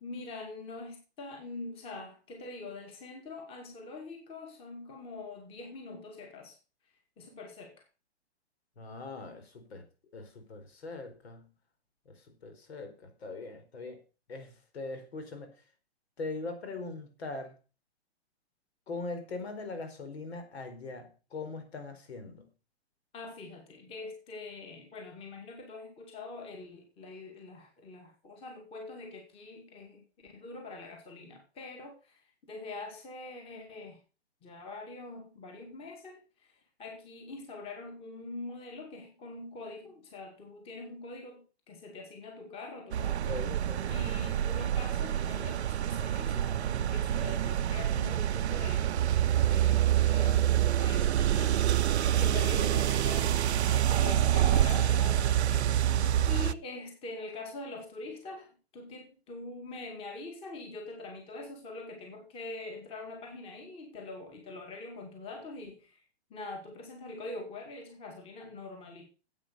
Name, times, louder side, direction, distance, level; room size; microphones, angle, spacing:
voice 1, 0.0-6.6 7.2-7.8 23.1-34.0 34.4-43.3 43.8-48.9 49.5-50.5 50.8-51.6 52.2-66.0 66.3-69.1, left 3 dB, 15° left, 2.1 m, -44 dB
voice 2, 8.8-9.8 10.1-11.5 12.1-14.0 14.3-15.5 16.2-17.5 18.9-22.5 43.3-43.9, left 3 dB, 70° left, 4.5 m, -41 dB
sound 1, 42.9-56.5, right 11 dB, 75° right, 0.7 m, -27 dB
10.5 x 8.3 x 6.5 m
hypercardioid pair, 155°, 33 cm